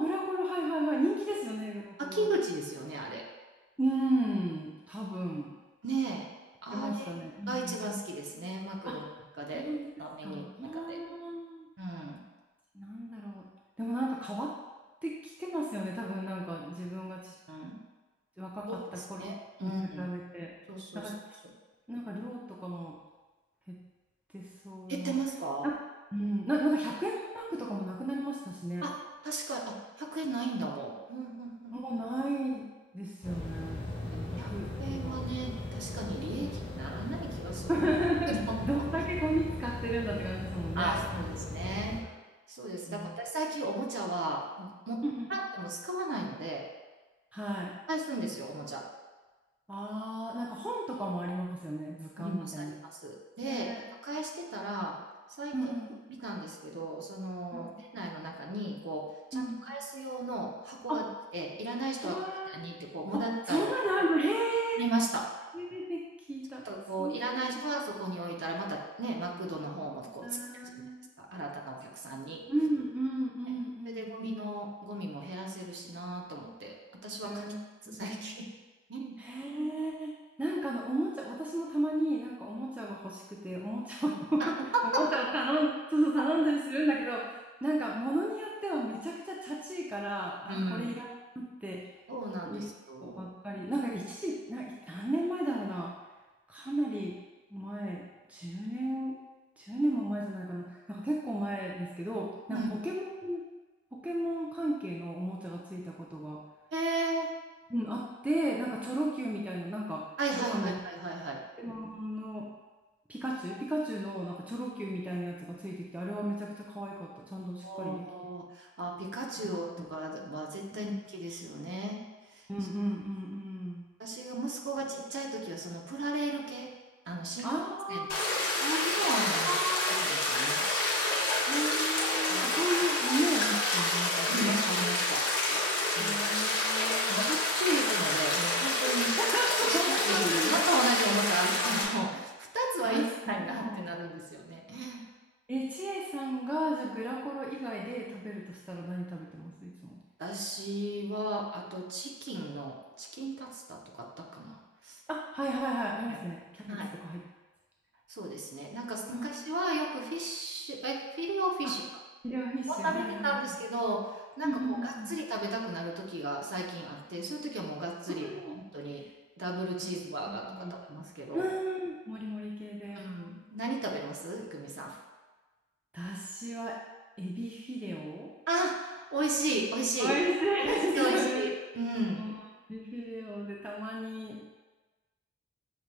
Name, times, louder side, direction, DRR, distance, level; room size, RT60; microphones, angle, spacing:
voice 1, 0.0-2.3 3.8-5.5 6.7-7.8 8.9-9.0 9.5-9.9 10.2-11.7 12.7-13.4 13.8-14.5 15.0-17.3 18.4-19.3 19.6-20.5 20.9-21.2 21.9-22.9 23.7-23.8 24.3-25.1 25.6-25.8 26.1-28.9 31.7-32.6 32.9-35.2 36.4-36.5 37.7-38.4 38.6-41.2 42.9-43.2 45.0-45.3 47.3-47.7 49.7-52.7 53.4-53.8 55.5-55.9 57.5-57.8 59.3-59.7 60.9-61.0 62.0-62.6 63.1-64.8 65.5-66.0 66.3-66.6 67.0-67.2 70.2-71.0 72.5-74.1 77.2-77.6 77.9-78.3 79.2-80.1 80.4-84.5 84.9-91.1 91.4-91.8 92.5-92.6 93.0-95.9 96.5-97.1 97.5-99.1 99.6-103.4 104.0-106.4 107.7-110.0 110.4-110.7 111.6-112.5 113.1-118.1 119.4-119.9 120.7-120.9 122.5-123.8 127.4-128.7 129.3-130.0 131.4-134.5 136.0-137.4 139.1-140.6 142.8-143.8 145.5-150.0 155.1-157.2 159.1-159.3 161.6-161.7 162.2-163.5 164.4-165.1 168.1-168.5 168.9-169.0 169.8-169.9 170.3-170.7 171.3-173.0 175.9-176.8 177.2-178.3 180.0-181.4 182.1-182.3 182.7-184.5, right 1 dB, 5° right, -3 dB, 0.4 m, -34 dB
voice 2, 2.0-3.2 5.8-6.2 6.6-9.0 9.4-9.7 10.0-11.0 11.8-12.2 17.5-17.8 18.9-20.0 20.7-21.1 24.9-25.7 28.8-29.0 29.2-31.8 34.1-34.5 34.8-37.9 38.3-38.8 40.8-42.0 42.5-45.0 45.3-46.6 47.9-48.9 52.2-52.7 53.0-53.7 54.0-55.0 55.4-55.5 56.2-61.1 61.3-62.2 62.5-63.7 64.8-65.3 66.6-70.3 71.2-72.4 73.9-76.7 77.0-77.4 78.0-78.4 78.9-79.1 84.1-85.0 90.5-90.9 92.1-93.2 102.5-102.7 106.7-107.3 110.2-111.4 117.6-122.0 124.0-126.7 127.1-127.6 127.9-128.1 128.6-129.6 130.0-130.6 132.3-132.5 134.3-135.2 136.0-136.2 137.1-139.1 139.6-145.0 150.2-154.6 154.8-155.0 156.1-156.2 156.7-156.9 158.1-161.8 162.7-164.5 164.8-169.0 169.4-171.5 173.0-175.0 178.5-180.2 180.6-181.5 181.8-182.2, right 2 dB, 60° right, 1 dB, 0.6 m, -35 dB
sound 1, 33.2-42.0, left 2 dB, 30° left, 0.6 m, -38 dB
sound 2, 128.1-141.8, left 2 dB, 50° left, 0.9 m, -29 dB
6.5 x 2.2 x 3.0 m, 1.2 s
head